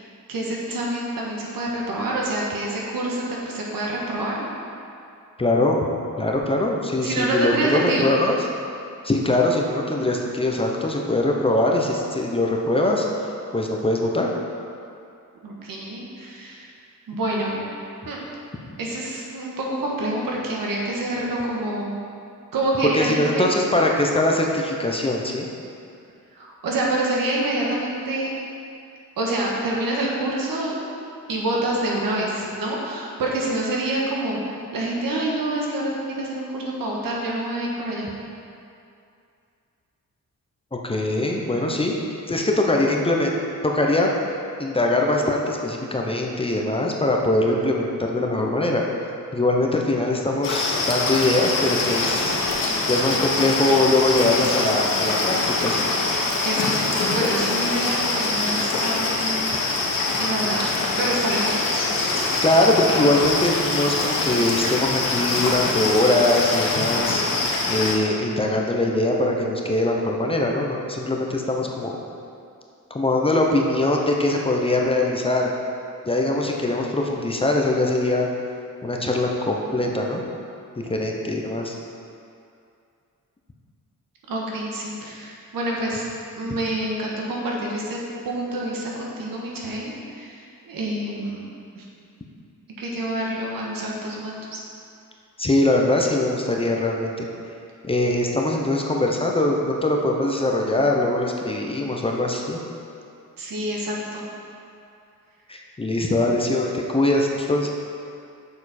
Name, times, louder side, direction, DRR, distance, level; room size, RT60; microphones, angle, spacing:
voice 1, 0.0-4.4 7.0-8.1 15.4-16.7 17.1-17.6 18.1-18.2 18.8-22.0 22.5-23.5 26.4-28.3 29.2-30.8 31.3-38.1 56.4-59.6 60.2-60.7 61.0-61.6 84.3-86.0 86.3-88.0 88.2-91.4 91.8-91.9 92.8-94.6 103.4-104.2 106.0-106.1, right 1 dB, 80° right, -3 dB, 1.5 m, -27 dB
voice 2, 5.4-5.8 6.2-8.4 9.0-13.1 13.5-14.3 22.9-25.5 40.8-41.9 42.3-43.3 43.6-44.1 44.6-48.8 49.3-52.4 52.9-55.9 62.4-67.2 67.6-72.0 72.9-75.5 76.0-78.3 78.8-80.2 80.9-81.8 95.4-97.3 97.8-102.6 105.5-107.7, left 2 dB, 15° left, 0 dB, 0.6 m, -22 dB
sound 1, 50.4-68.0, left 3 dB, 70° left, 1.2 m, -24 dB
6.9 x 6.7 x 4.2 m, 2.5 s
wide cardioid pair, 135°, 34 cm